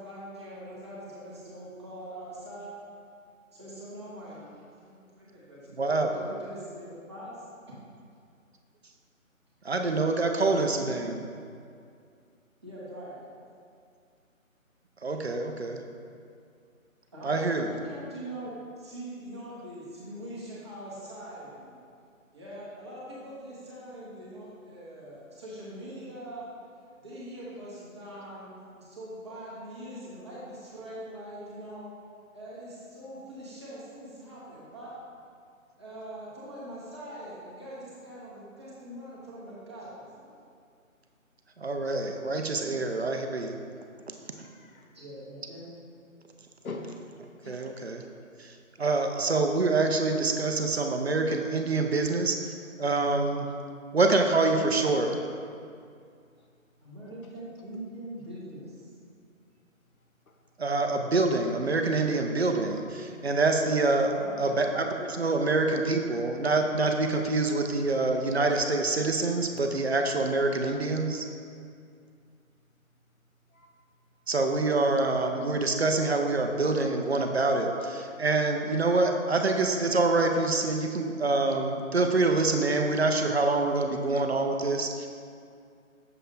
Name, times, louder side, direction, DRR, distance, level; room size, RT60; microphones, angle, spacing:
voice 1, 0.0-2.7 3.5-4.6 4.8-7.4 7.7-7.8 12.6-13.3 17.1-21.8 22.3-26.5 27.0-31.9 32.3-34.9 35.8-40.3 44.9-45.6 56.8-58.9 64.2-64.6, right 1 dB, 20° right, -8 dB, 1.0 m, -43 dB
voice 2, 5.8-6.1 9.6-11.2 15.0-15.8 17.2-17.7 41.6-43.6 47.5-48.1 48.4-52.4 52.8-53.5 53.9-55.2 60.6-71.3 74.3-85.1, right 3 dB, 50° right, 4 dB, 0.5 m, -26 dB
voice 3, 44.3-44.9 46.6-47.7 73.5-73.7, left 2 dB, 80° left, 1 dB, 0.8 m, -42 dB
6.7 x 6.5 x 2.6 m, 2.3 s
figure-of-eight pair, 160°, 42 cm